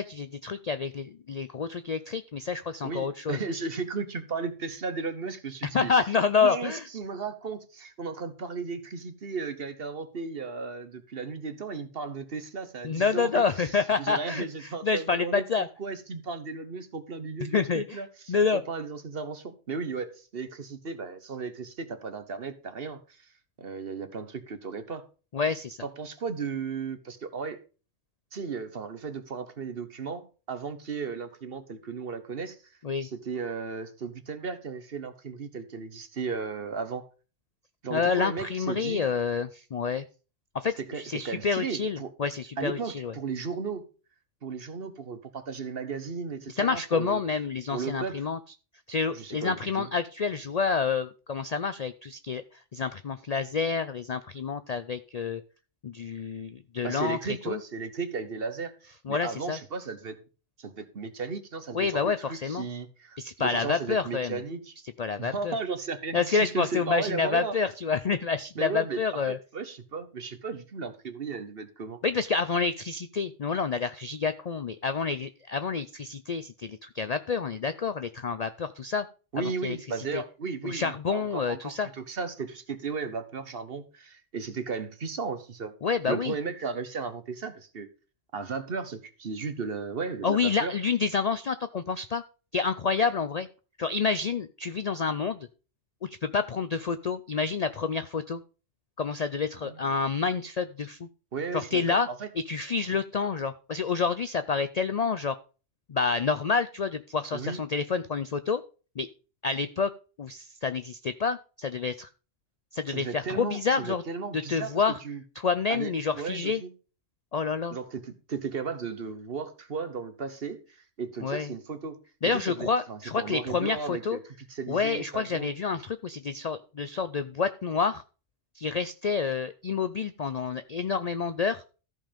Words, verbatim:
tu fais des trucs avec les, les gros trucs électriques, mais ça, je crois que c'est encore Oui, autre chose. j'ai cru que tu me parlais de Tesla, d'Elon Musk. Je me suis dit, Non, non. qu'est-ce qu'il me raconte? On est en train de parler d'électricité euh, qui a été inventée il y a- depuis la nuit des temps et il me parle de Tesla, ça a Non, dix non, ans. non. J'ai rien, j'étais en Non, train je de me parlais pas demander de ça. pourquoi est-ce qu'il me parle d'Elon Musk en plein milieu du truc là. Non, On non. parle des anciennes inventions. Mais oui, ouais, l'électricité, bah, sans l'électricité, t'as pas d'internet, t'as rien. Il euh, y, a- y a plein de trucs que t'aurais pas. Ouais, c'est T'en ça. penses quoi de. Parce que, en vrai, tu sais, euh, enfin, le fait de pouvoir imprimer des documents, avant qu'il y ait euh, l'imprimante telle que nous on la connaisse, Oui. c'était euh, c'était Gutenberg qui avait fait l'imprimerie telle qu'elle existait euh, avant. Genre, du Euh, coup, le mec s'est L'imprimerie, dit, euh, ouais. En fait, c'était quand, c'est c'était quand même super stylé utile. pour, Ouais, c'est à super l'époque, utile, ouais. pour les journaux, pour les journaux, pour, pour partager les magazines, Ça et cetera, marche pour comment, le, même les pour le anciennes peuple. imprimantes? Parce que Je sais les pas du imprimantes tout. actuelles, je vois euh, comment ça marche avec tout ce qui est les imprimantes laser, les imprimantes avec euh, du de Ah, c'est l'encre et électrique, quoi. tout. C'est électrique avec des lasers. Mais Voilà, c'est avant, je ça. sais pas, ça devait être, ça devait être mécanique, non? Ça devait Oui, être bah genre des ouais, trucs forcément. qui. Mais c'est pas à la Forcément, ça devait être vapeur quand même. mécanique. C'est pas à la vapeur. Non, j'en sais rien. Parce que là, je pensais C'est aux pareil, machines à à moyen. vapeur, tu vois. Les machines à Mais ouais, mais vapeur. en euh, fait, ouais, je sais pas. Mais je sais pas du tout, l'imprimerie, elle devait être comment? Oui, parce qu'avant l'électricité, nous là, on a l'air giga con, mais avant l'é- avant l'électricité, c'était les trucs à vapeur, on est d'accord, les trains à vapeur, tout ça, avant Oui, qu'il y ait oui, bah l'électricité. d'ailleurs, oui, Ou le oui, charbon, encore, euh, tout encore ça. plutôt que ça, c'était tout ce qui était, ouais, vapeur, charbon. Et c'était quand même puissant aussi, ça. Ouais, bah Le oui. premier mec qui a réussi à inventer ça, parce que à vapeur, ça utilise juste de la, ouais, de Oh la oui, là, vapeur. l'une des inventions, attends, qu'on pense pas, qui est incroyable en vrai. Genre, imagine, tu vis dans un monde où tu peux pas prendre de photos. Imagine la première photo. Comment ça devait être un mindfuck de fou. Ouais, Genre, je t'es suis d'accord. là En fait, et tu figes le temps, genre. Parce qu'aujourd'hui, ça paraît tellement, genre, bah, normal, tu vois, de pouvoir sortir son oui, téléphone, prendre une photo. Mais à l'époque où ça n'existait pas, ça devait être, ça ça devait devait être faire trop tellement, ça bizarre, devait être genre, tellement de te bizarre que voir tu, toi-même, mais genre ouais, de figé. fou. Oh là là. Genre, t'étais, t'étais capable de, de voir toi dans le passé et te dire c'est Ouais. une photo. Et D'ailleurs, ça, je ça devait être, crois, enfin, je c'était crois en que les noir et premières blanc avec euh, photos, tout pixelisé, ouais, je crois pas que j'avais beau. vu un truc où c'était sorte de sorte de boîte noire qui restait euh, immobile pendant énormément d'heures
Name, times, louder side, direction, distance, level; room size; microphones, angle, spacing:
voice 1, 0.0-3.4 5.7-6.8 12.8-15.7 17.5-18.0 18.3-18.6 25.3-25.8 32.8-33.1 37.9-40.0 40.5-43.1 46.6-48.4 48.9-52.4 52.7-55.4 55.8-57.6 59.1-59.6 61.7-62.7 63.2-64.4 65.0-65.6 66.1-69.4 72.0-79.1 79.4-79.8 80.1-80.2 80.6-81.9 85.8-86.4 90.2-92.2 92.5-93.5 93.8-95.5 96.0-98.4 99.0-101.1 101.5-102.1 102.5-105.3 105.9-108.6 109.0-109.1 109.4-109.9 110.2-112.1 112.7-114.0 114.3-115.0 115.4-116.6 117.3-117.8 121.2-121.5 122.2-124.2 124.7-128.0 128.6-131.6, left 5 dB, 55° left, 0.4 m, -28 dB
voice 2, 2.8-5.9 6.4-15.4 15.8-23.3 23.6-25.1 25.8-27.6 28.3-32.6 33.0-37.1 37.8-39.1 40.8-42.1 42.6-43.8 44.4-47.2 47.7-48.3 49.1-49.9 56.8-60.2 60.6-64.7 65.2-67.6 68.5-72.0 79.3-85.7 86.0-87.9 88.3-90.7 99.6-99.9 101.3-102.3 102.9-103.0 107.3-107.6 112.9-115.2 115.7-116.7 117.7-120.6 121.0-122.0 122.3-124.2 124.5-125.5, right 5 dB, 50° right, 1.3 m, -35 dB
14.0 x 5.5 x 5.2 m
omnidirectional pair, 1.3 m